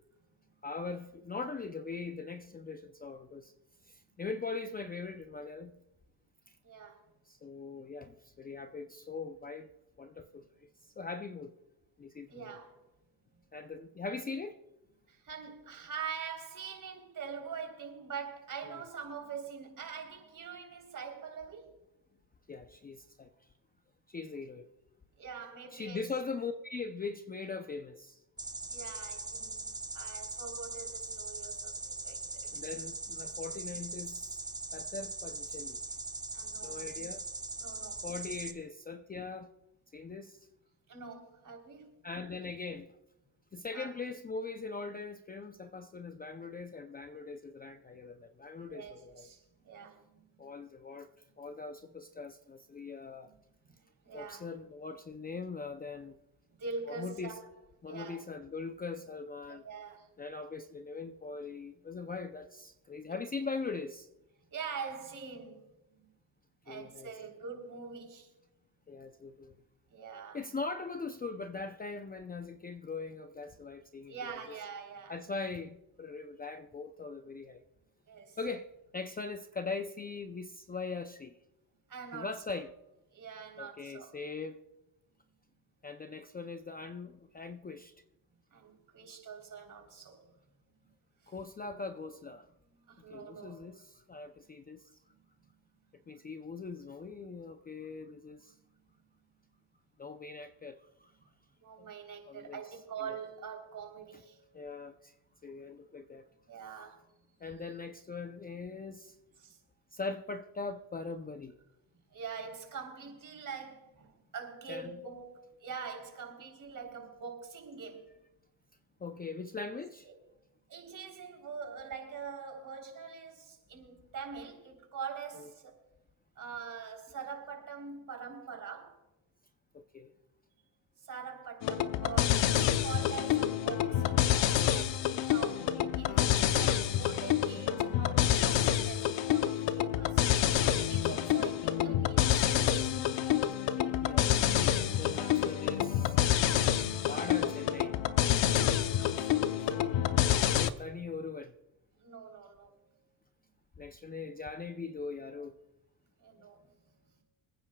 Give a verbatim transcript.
However, not only the way the next generation saw, because Nivin Pauly is my favorite in Malayalam. Yeah. So yeah, it's very happy. It's so vibe, wonderful. It's so happy mood when you see the movie. Yeah. And then, have you seen it? And I have seen in Telugu, I think, but I know Hmm. some of the scene. I, I think heroine is Sai Pallavi. Yeah, she's like, she's the heroine. Yeah, maybe. She. This was the movie which made her famous. Yeah, I think I forgot the story or something like that. Then my forty-ninth is Pathar Panchali. Uh, no. No idea. No, no. forty-eight is Satya. Seen this? No, have you? And then again, the second Uh, place movies in all time is Prem. The first one is Bangalore Days, and Bangalore Days is ranked higher than that. Bangalore Days was ranked. Yeah. All the what? All the superstars, Nasriya, Yeah. Watson, what's his name? Uh, then Dilkar Mammootty, Sal- Mammootty Yeah. son, Dulquer Salman, Yeah. then obviously Nivin Pauly. It was a vibe. That's crazy. Have you seen Bangalore Days? Yeah, I've seen. Okay, It's nice. a good movie. Yeah, it's a good movie. Yeah. It's not about the story, but that time when I was a kid growing up, that's the vibe seeing it. Yeah, movies. yeah, yeah. That's why I rank both of them very high. Yes. Okay, next one is Kadaisi Viswayashi. I'm not. Vivasai. Yeah, I'm not Okay, so. same. And the next one is the Unvanquished. Vanquished also and also. Khosla Ka Ghosla. Okay, No, whose is no. this? I have to see this. Let me see. Whose is this movie? Okay, this is no main actor. No main actor. I Always think all are comedy. Yeah, see, I look like that. Yeah. And then next one is Sarpatta Parambari. Yeah, it's completely like a game Can book. Yeah, it's completely like a boxing game. Okay, which language? It is in ver- like a original is in Tamil. It called Hmm. as uh, Sarapattam Parampara. Okay. Sarapattam, or it's called as a boxing game. Now, in his olden age, now he is like become famous. He is also, I think, the main actor. Yeah, the next one is Vada Chennai. Tani Oruvan. No, no, no. Next one is Jane Bhi Do Yaro. Eh, no.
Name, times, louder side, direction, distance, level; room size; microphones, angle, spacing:
voice 1, 0.6-3.5 3.8-5.8 7.3-9.7 10.0-10.5 10.8-11.5 12.0-12.5 13.5-14.6 18.7-18.8 22.5-23.5 24.1-24.7 25.7-28.2 32.5-34.4 34.7-35.8 36.6-37.2 38.0-39.5 39.9-40.5 42.0-42.9 43.5-49.3 50.4-51.1 51.4-53.3 54.1-56.2 56.9-57.4 57.8-59.6 60.2-64.1 66.7-67.1 68.9-69.6 70.3-74.1 74.5-74.6 75.1-77.6 78.4-81.4 82.1-82.7 83.6-84.6 85.8-87.9 91.3-92.5 93.1-94.9 96.1-98.5 100.0-101.1 101.8-101.9 102.3-102.6 104.5-105.1 105.4-106.3 107.4-109.2 109.9-111.6 114.7-114.9 119.0-120.1 125.4-125.5 129.7-130.1 144.0-144.4 144.7-146.2 147.0-148.0 150.2-151.5 153.8-155.5, left 4 dB, 20° left, 0.5 m, -41 dB
voice 2, 6.6-7.0 10.3-10.5 12.3-12.8 15.1-21.7 25.2-26.1 28.7-32.5 36.3-37.0 37.6-38.0 40.9-41.9 43.7-43.9 48.6-50.4 53.2-53.4 53.6-54.4 56.6-57.5 57.9-58.2 59.5-60.1 63.1-63.2 64.5-65.6 66.0-66.1 66.7-68.3 69.9-70.4 74.1-75.2 78.1-78.4 81.9-82.6 83.1-84.2 88.5-90.2 91.2-91.3 92.7-93.6 95.1-95.2 101.6-104.5 106.5-107.0 109.4-109.6 112.1-118.1 120.0-120.1 120.7-125.7 126.4-129.0 131.0-140.2 140.6-142.9 145.1-145.4 147.1-147.5 148.3-148.5 148.8-150.1 152.0-152.7 156.2-156.6, right 6 dB, 45° right, 3.7 m, -44 dB
sound 1, 28.4-38.5, right 2 dB, 10° right, 0.9 m, -41 dB
sound 2, 131.6-150.7, left 11 dB, 70° left, 0.8 m, -28 dB
26.5 x 9.6 x 2.3 m
cardioid pair, 105°, 46 cm